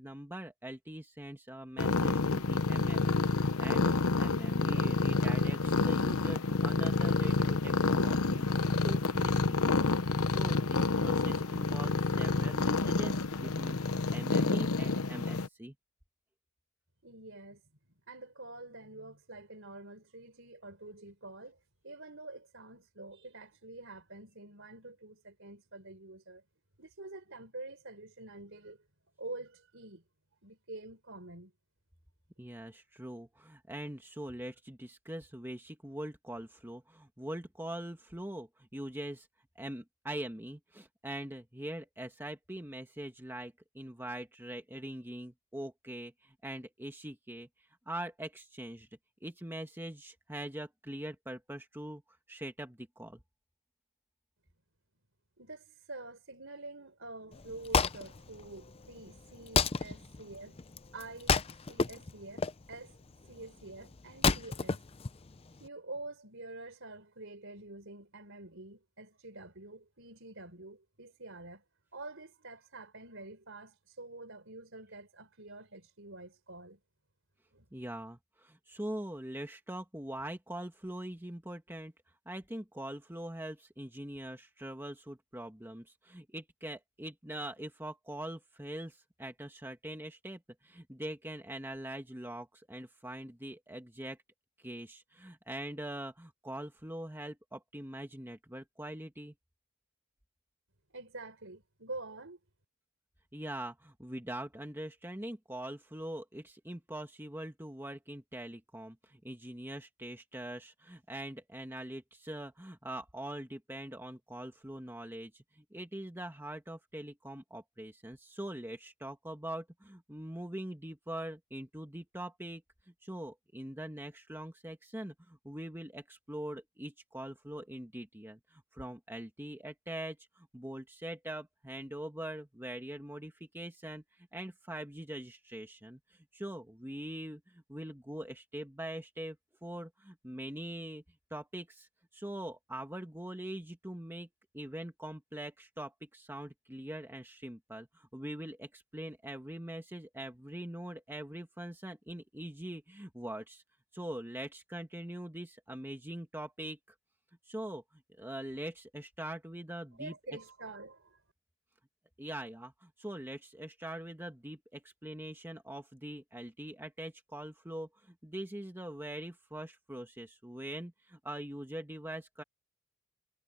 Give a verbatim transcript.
number, L T E sends a message to the M M, and M M redirects the user to another radio technology used. So this process involves several messages between M M E and M S C. Yes, and the call then works like a normal three G or two G call. Even though it sounds slow, it actually happens in one to two seconds for the user. This was a temporary solution until Alt E became common. Yes, true. And so let's discuss basic world call flow. World call flow uses M- IME, and here SIP message like invite, ri- ringing, OK, and ACK are exchanged. Each message has a clear purpose to set up the call. This uh, signaling uh, flows uh, through C C S C F, I C S C F, S C S C F, and Q S. Q O's bearers are created using M M E, S G W, P G W, P C R F. All these steps happen very fast so the user gets a clear H D voice call. Yeah. So let's talk why call flow is important. I think call flow helps engineers troubleshoot problems. It can it uh, if a call fails at a certain step, they can analyze logs and find the exact cache. And uh, call flow help optimize network quality. Exactly. Go on. Yeah, without understanding call flow, it's impossible to work in telecom. Engineers, testers, and analysts uh, uh, all depend on call flow knowledge. It is the heart of telecom operations. So let's talk about moving deeper into the topic. So in the next long section, we will explore each call flow in detail, from L T attach, bolt setup, handover, barrier modification, and five G registration. So we will go step by step for many topics. So our goal is to make even complex topics sound clear and simple. We will explain every message, every node, every function in easy words. So let's continue this amazing topic. So uh, let's start with a Yes, deep yes, ex- sure. yeah, yeah. So let's start with the deep explanation of the L T attach call flow. This is the very first process when a user device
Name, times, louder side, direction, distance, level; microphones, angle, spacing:
voice 1, 0.0-9.9 10.3-15.8 32.4-39.3 39.6-47.5 47.9-48.9 49.2-53.2 77.7-81.9 82.3-94.2 94.6-99.3 103.3-122.6 123.0-139.4 139.6-141.0 141.3-141.9 142.1-144.3 144.5-153.6 153.9-156.8 157.5-160.1 162.2-172.4, right 1 dB, 10° right, 1.8 m, -43 dB
sound 1, 1.8-15.5, left 3 dB, 75° left, 0.9 m, -29 dB
voice 2, 17.0-21.6 21.8-26.4 26.8-28.8 29.2-30.0 30.4-31.5 55.4-60.6 60.9-61.4 61.7-63.0 63.3-64.8 65.6-71.6 71.9-76.8 77.5-77.7 100.9-102.4 160.0-161.2, right 2 dB, 60° right, 5.1 m, -47 dB
Wood, 57.3-65.7, left 5 dB, 25° left, 0.5 m, -33 dB
head